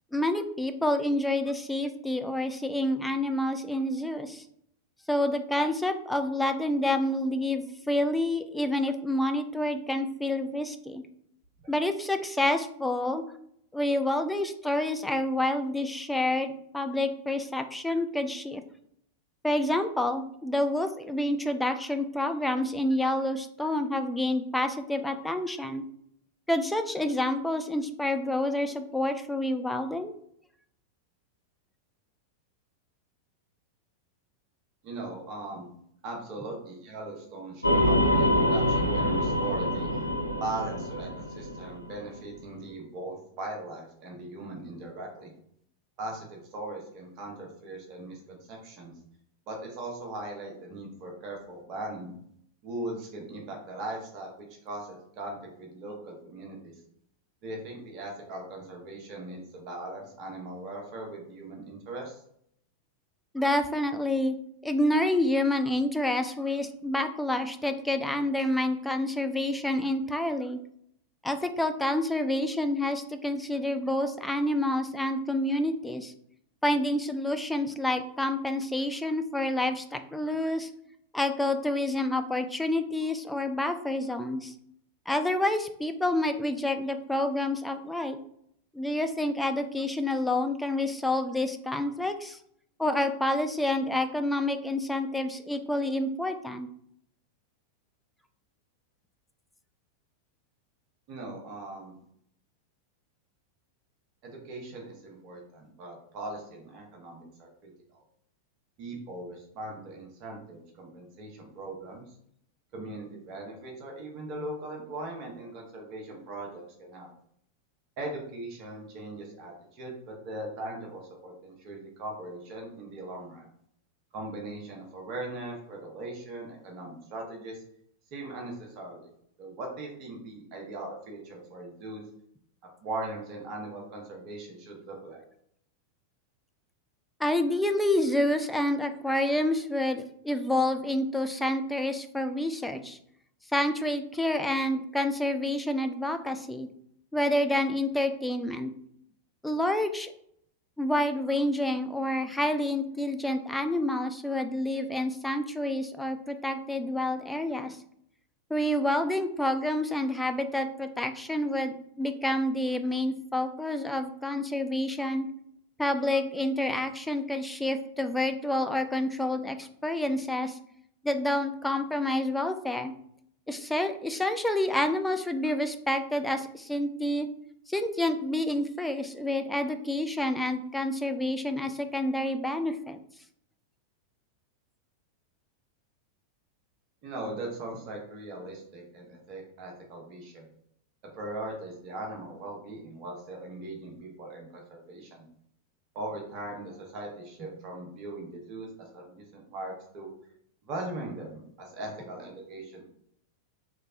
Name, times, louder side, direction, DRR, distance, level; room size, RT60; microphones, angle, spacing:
voice 1, 0.1-4.4 5.1-11.0 11.7-13.2 13.7-18.6 19.4-25.8 26.5-30.1 63.3-64.4 64.6-70.6 71.2-76.1 76.6-80.7 81.1-84.5 85.1-88.2 88.7-92.4 92.8-96.7 137.2-143.0 143.5-146.7 147.1-148.7 149.4-150.1 150.8-157.8 158.5-165.3 165.8-170.6 171.0-172.9 173.5-177.3 177.7-183.0, left 1 dB, 5° left, 7 dB, 0.4 m, -28 dB
voice 2, 34.8-35.7 36.0-39.9 40.4-45.3 46.0-48.9 49.5-52.1 52.6-56.7 57.4-62.2 101.1-102.0 104.2-108.0 108.8-112.0 112.7-117.1 118.0-123.4 124.1-127.6 128.1-129.1 129.4-132.0 132.8-135.2 187.0-190.5 191.1-195.3 195.9-200.1 200.6-202.8, right 2 dB, 40° right, 0 dB, 1.0 m, -39 dB
sound 1, 37.6-42.1, equal, 85° left, 0.5 m, -25 dB
3.2 x 3.2 x 2.5 m, 0.68 s
figure-of-eight pair, 90°, 0 cm